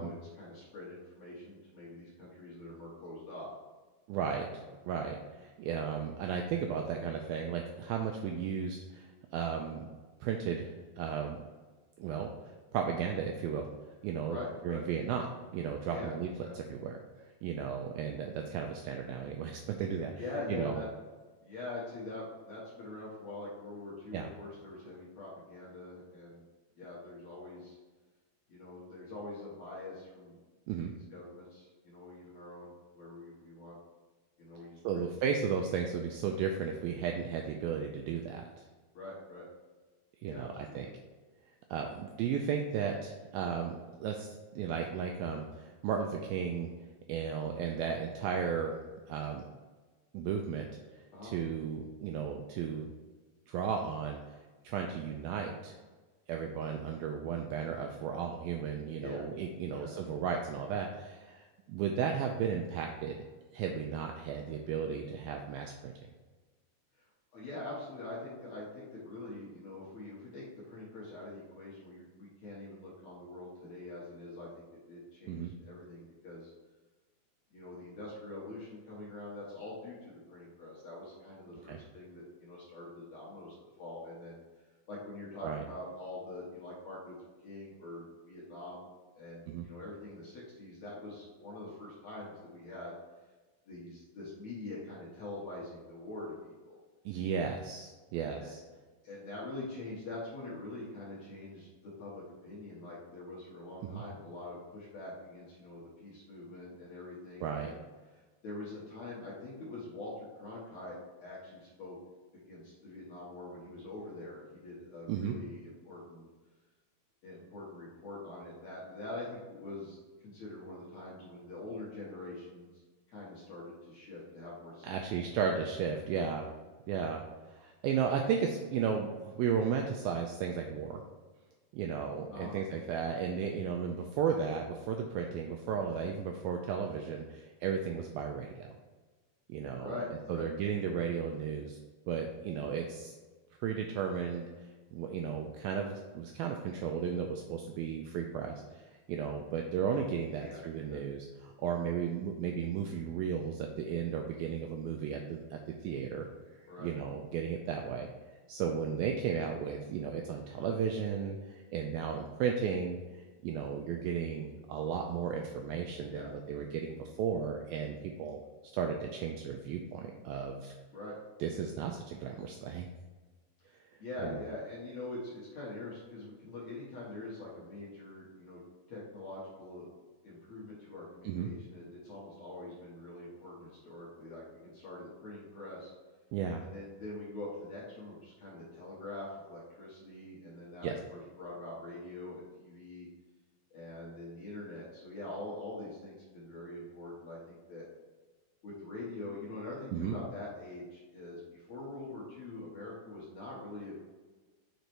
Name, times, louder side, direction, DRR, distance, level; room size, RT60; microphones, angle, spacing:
voice 1, 0.0-3.5 14.3-14.9 15.9-16.1 16.4-16.6 20.2-20.9 21.4-26.4 26.7-27.8 28.5-30.4 30.9-33.8 34.4-35.1 38.9-39.5 40.2-40.9 51.1-51.3 59.0-59.3 59.7-59.9 67.3-76.5 77.5-84.4 84.9-87.2 87.4-88.9 89.1-93.0 93.7-96.8 98.4-98.5 99.0-107.8 108.1-112.0 112.3-116.3 117.2-122.7 123.1-125.3 132.3-132.6 139.8-140.5 150.3-150.6 150.9-151.0 156.7-156.9 166.1-166.3 170.9-171.2 173.6-173.7 174.0-178.6 178.9-179.9 180.2-185.9 186.6-193.1 193.7-197.9 198.6-204.0, left 2 dB, 60° left, -6 dB, 2.0 m, -44 dB
voice 2, 4.1-9.9 10.2-11.4 12.0-13.7 14.0-14.4 14.6-15.3 15.5-16.3 16.6-17.0 17.4-20.1 20.5-20.8 24.1-24.3 30.7-30.9 34.8-38.6 40.2-40.9 41.7-46.7 47.1-48.8 49.1-49.5 50.1-50.7 51.2-52.9 53.5-54.2 54.6-55.7 56.3-63.2 63.5-65.9 75.3-75.5 81.7-81.8 85.4-85.6 89.5-89.6 97.1-98.6 103.8-104.0 107.4-107.8 115.1-115.4 124.8-126.5 126.9-127.2 127.5-131.0 131.7-138.7 139.5-139.9 140.3-141.8 142.1-143.2 143.6-144.5 144.9-148.8 149.1-156.3 156.6-158.1 158.5-163.0 163.4-168.4 168.7-170.7 171.4-172.9 174.2-174.4 181.2-181.5 186.3-186.6 190.8-190.9 199.9-200.2, right 7 dB, 85° right, 2 dB, 2.1 m, -34 dB
6.6 x 4.0 x 4.6 m, 1.3 s
omnidirectional pair, 4.6 m